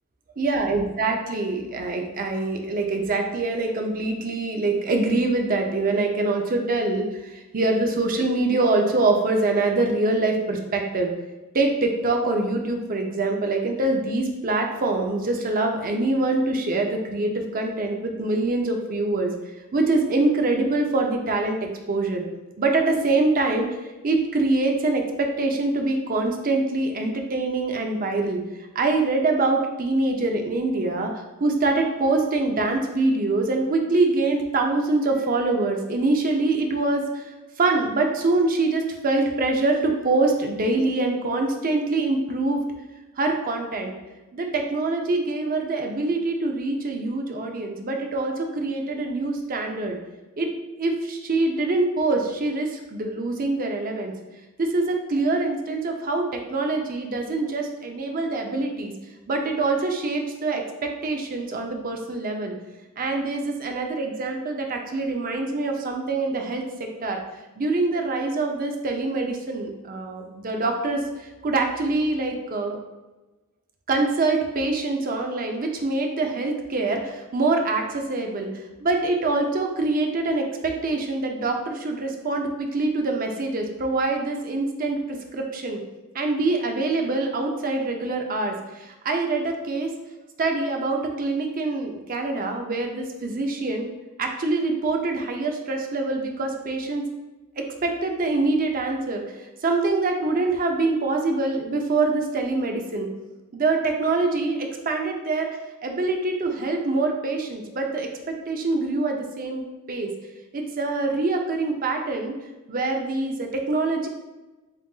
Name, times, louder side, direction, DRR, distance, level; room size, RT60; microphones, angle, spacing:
voice 1, 0.4-11.1 11.5-19.3 19.7-21.6 21.9-22.2 22.6-23.7 24.0-28.4 28.7-31.1 31.4-37.2 37.6-42.6 43.2-43.9 44.3-50.0 50.4-50.5 50.8-54.1 54.6-56.2 56.5-58.9 59.3-62.5 63.0-66.6 67.0-67.2 67.6-71.0 71.4-72.8 73.9-78.5 78.8-85.0 85.3-85.8 86.1-89.9 90.4-93.9 94.2-97.0 97.6-99.2 99.6-103.1 103.5-105.5 105.8-110.1 110.5-112.3 112.7-114.1, right 2 dB, 40° right, 3 dB, 0.6 m, -24 dB
7.4 x 2.5 x 2.3 m, 1.1 s
head